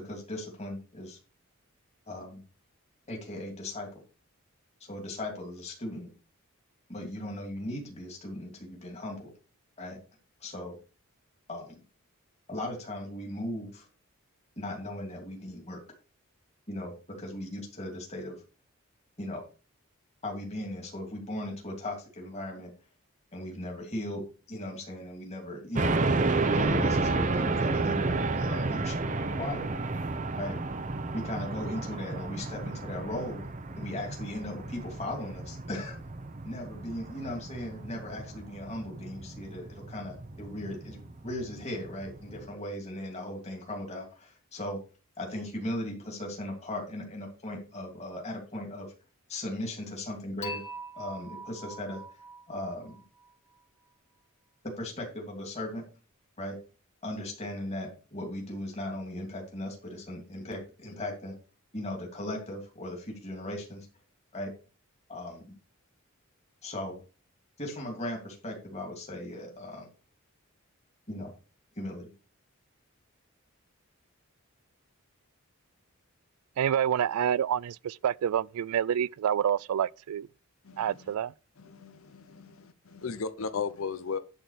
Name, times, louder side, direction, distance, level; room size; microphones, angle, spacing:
voice 1, 0.0-1.2 2.1-2.4 3.1-4.0 4.8-6.1 6.9-9.3 9.8-10.0 10.4-10.8 11.5-11.8 12.5-13.9 14.6-15.8 16.7-18.4 19.2-19.4 20.2-22.7 23.3-25.9 26.5-29.7 30.4-30.6 31.1-33.5 33.8-36.0 36.4-44.8 45.2-48.9 49.3-50.6 50.9-52.2 52.5-52.9 54.6-55.8 56.4-56.6 57.0-61.3 61.7-63.9 64.3-64.5 65.1-65.6 66.6-67.0 67.6-69.9 71.1-71.4 71.7-72.1, left 1 dB, 30° left, 2.7 m, -38 dB
sound 1, 25.8-42.4, right 3 dB, 35° right, 0.8 m, -31 dB
Dishes pots and pans / Chink clink, 50.4-53.6, right 1 dB, 50° left, 2.4 m, -43 dB
voice 2, 76.6-80.3 80.8-81.3, right 9 dB, 85° right, 0.3 m, -28 dB
voice 3, 80.6-81.1 81.6-84.2, left 5 dB, 70° left, 0.7 m, -36 dB
11.0 x 3.9 x 6.6 m
head